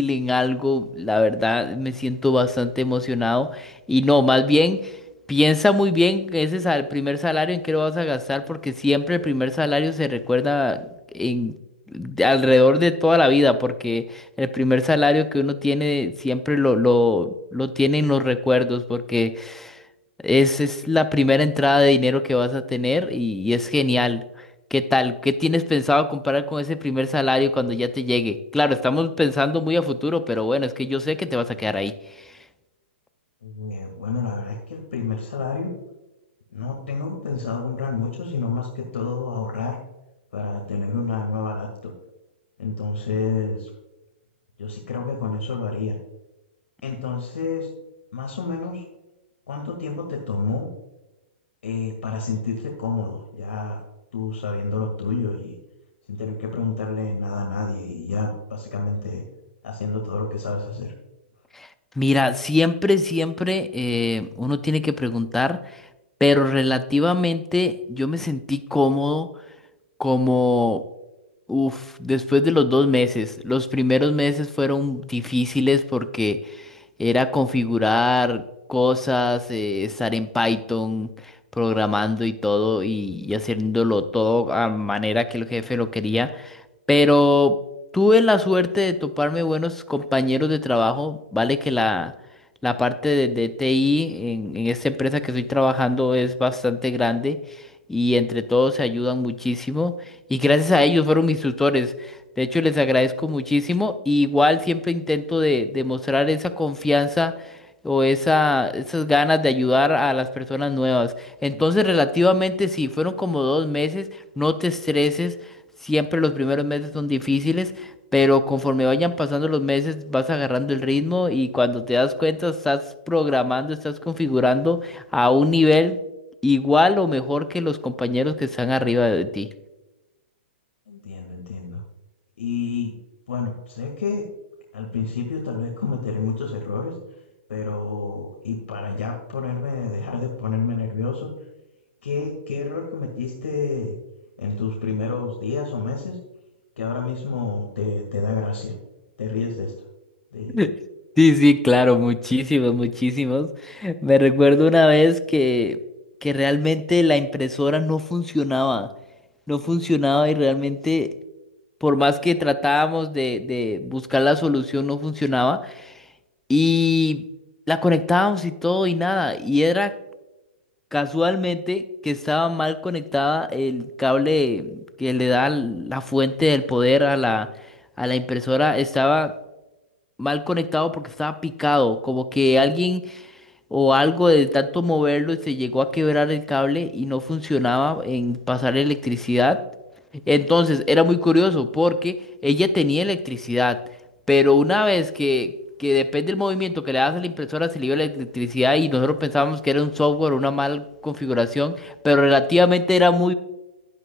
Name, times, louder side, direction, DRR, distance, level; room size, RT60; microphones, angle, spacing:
voice 1, 0.0-4.9 5.3-10.8 11.1-11.5 11.9-19.8 20.2-24.2 24.7-31.9 61.5-61.7 62.0-65.6 66.2-69.3 70.0-70.8 71.5-76.7 77.0-78.4 78.7-86.6 86.9-87.6 87.9-92.1 92.6-97.4 97.9-99.9 100.3-107.3 107.8-114.1 114.4-115.3 115.8-126.0 126.4-129.5 150.5-150.7 151.2-155.8 156.2-158.9 159.5-161.1 161.8-165.9 166.5-167.2 167.7-169.9 170.9-177.5 178.0-179.3 180.2-183.2 183.7-189.6 190.3-192.2 192.4-193.8 194.3-195.5 195.8-203.3, left 2 dB, 5° left, 11 dB, 0.4 m, -21 dB
voice 2, 33.4-35.7 36.5-39.8 40.3-41.9 42.6-43.7 44.6-46.0 46.8-47.7 48.1-48.8 49.5-50.7 51.6-53.8 54.1-55.6 56.1-59.2 59.6-60.9 130.9-131.8 132.4-132.9 133.3-134.2 134.7-136.9 137.5-141.3 142.0-143.9 144.4-146.2 146.8-148.7 149.2-149.7 150.3-150.6, left 4 dB, 85° left, 0 dB, 1.9 m, -28 dB
11.0 x 11.0 x 2.3 m, 1.0 s
hypercardioid pair, 150°, 7 cm